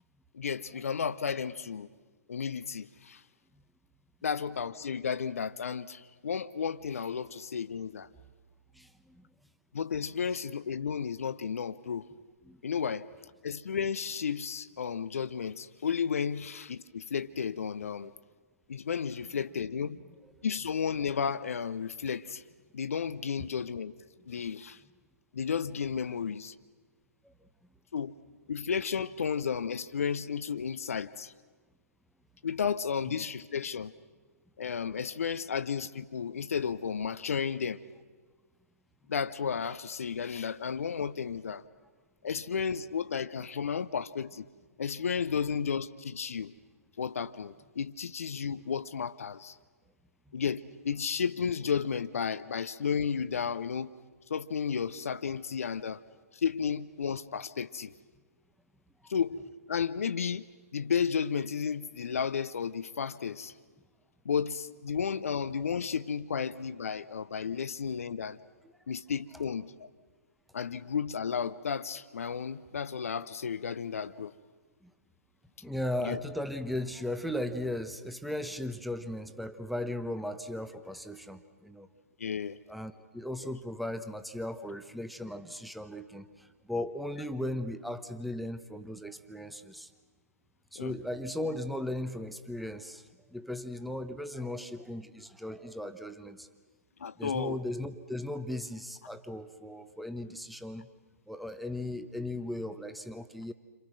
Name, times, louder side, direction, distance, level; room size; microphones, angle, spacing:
voice 1, 0.3-1.9 2.3-3.2 4.2-8.1 9.7-12.1 12.6-13.0 13.4-18.1 18.7-20.0 20.4-22.4 22.7-23.9 24.3-24.8 25.3-26.5 27.9-28.1 28.5-31.3 32.4-33.9 34.6-37.8 39.1-41.6 42.2-44.5 44.8-46.5 47.0-49.5 50.3-53.9 54.3-56.0 56.3-57.9 59.1-59.4 59.7-60.5 60.7-63.5 64.2-68.4 68.9-69.9 70.5-74.3 76.0-76.2 82.2-82.6 83.4-83.5 90.8-90.9 97.0-97.6, left 6 dB, 60° left, 0.8 m, -33 dB
voice 2, 8.7-9.3 12.4-12.6 27.2-27.3 33.1-33.2 50.3-50.4 68.6-68.7 74.8-74.9 75.6-81.9 82.7-89.9 90.7-96.5 97.2-100.9 101.3-103.5, left 1 dB, ahead, 1.0 m, -37 dB
29.5 x 27.0 x 6.1 m
figure-of-eight pair, 120°, 9 cm